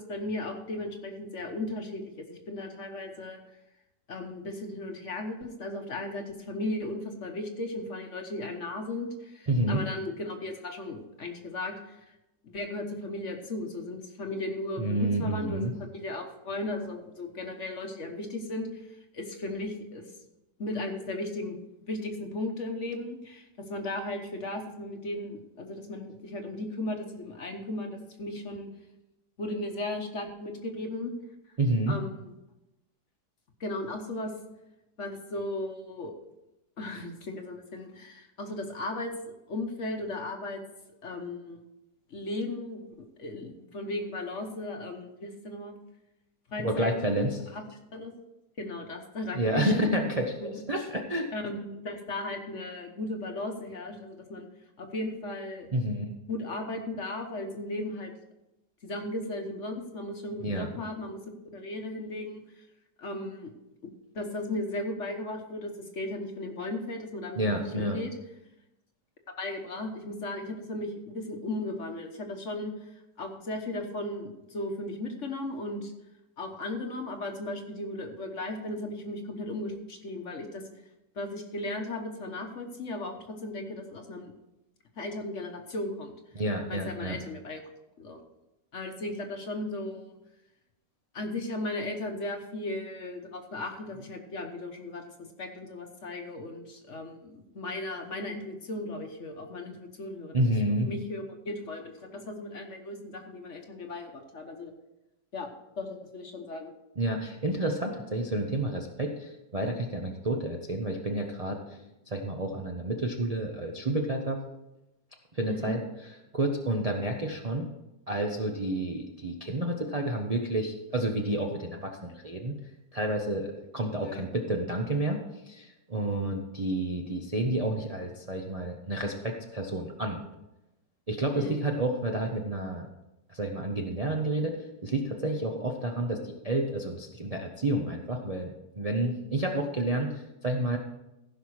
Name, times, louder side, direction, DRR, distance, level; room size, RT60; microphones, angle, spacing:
voice 1, 0.1-3.4 4.1-12.0 12.4-20.0 20.6-21.6 21.9-28.7 29.4-31.1 31.9-32.1 33.6-34.3 35.0-36.1 36.8-40.6 41.0-41.6 42.1-42.9 43.2-45.8 46.5-46.9 47.5-47.6 47.9-48.1 48.6-50.8 51.3-54.5 54.8-55.7 56.3-58.1 58.8-61.2 61.5-62.6 63.0-63.5 63.8-68.1 69.4-75.9 76.4-80.6 81.1-83.1 83.4-84.3 85.0-86.1 86.7-87.6 88.0-88.2 88.7-90.1 91.1-95.1 95.4-100.3 100.7-104.7 105.3-105.5 105.8-106.7 115.5-115.8 124.0-124.2 131.3-131.6, left 2 dB, 50° left, 4 dB, 1.3 m, -36 dB
voice 2, 9.5-9.8 14.8-15.7 31.6-32.0 46.6-47.4 49.3-51.3 55.7-56.2 60.4-60.7 67.4-68.0 86.3-87.2 100.3-100.9 107.0-114.4 115.3-115.8 116.3-117.7 118.1-122.6 122.9-123.5 123.7-125.2 125.5-130.2 131.1-132.9 133.3-134.6 134.8-140.8, right 1 dB, 35° right, 1 dB, 0.6 m, -30 dB
15.0 x 5.8 x 4.8 m, 0.96 s
omnidirectional pair, 1.9 m